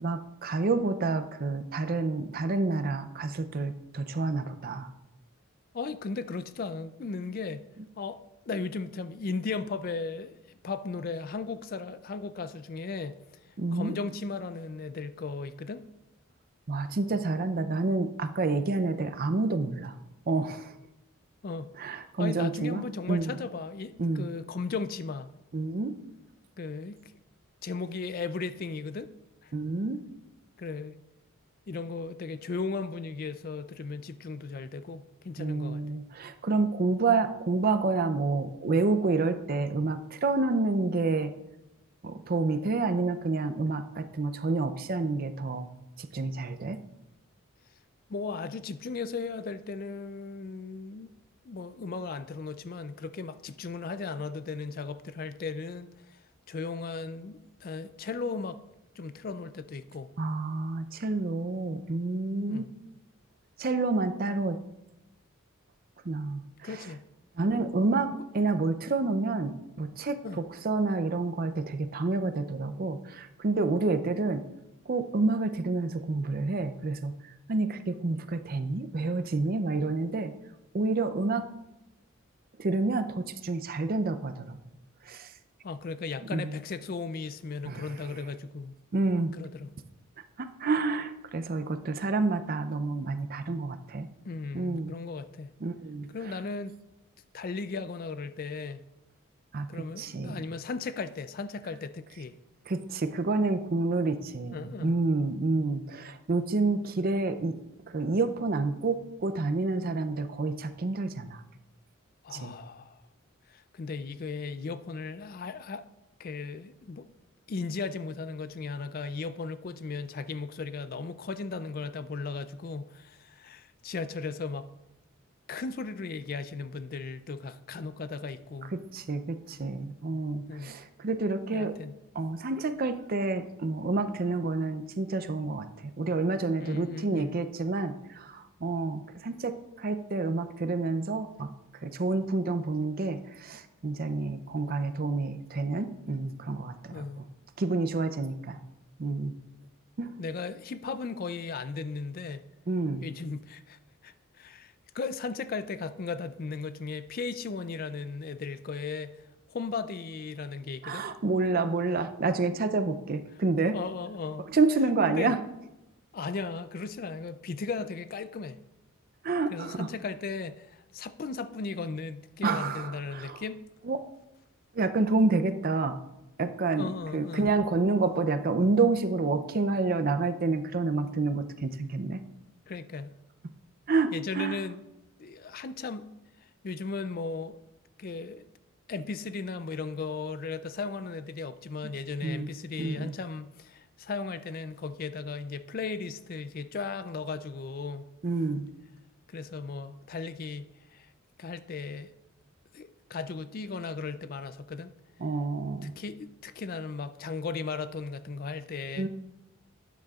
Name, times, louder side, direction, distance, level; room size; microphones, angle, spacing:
voice 1, 0.0-4.9 13.6-13.9 16.7-19.9 20.3-20.7 21.8-23.3 24.0-24.3 25.5-26.0 29.5-30.0 35.4-41.3 42.0-45.7 46.0-46.8 60.2-62.7 63.6-64.6 66.0-66.8 67.4-74.4 74.9-80.3 80.7-81.5 82.6-84.6 85.1-85.3 86.3-86.5 87.6-87.9 88.9-89.4 90.4-94.1 94.5-95.0 95.6-96.3 99.5-100.4 102.7-107.6 107.9-111.4 112.3-112.5 128.7-131.7 132.1-141.5 141.8-147.0 147.6-148.6 149.0-149.4 150.0-150.2 152.7-153.1 160.8-163.8 164.5-165.4 169.2-169.9 172.4-173.4 173.8-174.0 174.7-176.0 176.4-182.2 183.9-184.6 192.2-192.5 192.8-193.2 198.2-198.7 205.2-205.9 209.0-209.1, right 3 dB, 45° right, 0.5 m, -29 dB
voice 2, 5.7-7.7 8.0-8.2 8.5-13.2 13.5-15.9 21.4-21.7 22.0-25.3 26.6-27.0 27.6-29.1 29.4-29.5 30.6-31.0 31.7-35.8 48.1-51.1 51.4-58.6 59.0-60.1 62.5-62.7 66.6-67.0 70.2-70.4 85.6-88.7 89.3-89.7 94.3-95.5 96.1-96.8 97.3-98.8 99.7-102.4 104.5-105.0 112.2-113.0 113.5-115.9 116.2-117.1 117.5-124.7 125.5-128.7 130.5-130.8 131.5-131.9 136.6-137.4 146.9-147.3 150.2-152.5 153.0-159.2 159.5-161.1 163.7-164.5 165.0-165.4 166.1-168.6 169.5-173.6 176.8-177.5 182.7-183.2 184.1-184.8 185.2-186.0 186.6-187.6 188.0-188.4 188.9-198.1 199.3-201.1 201.4-202.1 202.7-204.9 205.8-209.1, left 4 dB, 45° left, 0.4 m, -36 dB
12.5 x 9.1 x 2.4 m
head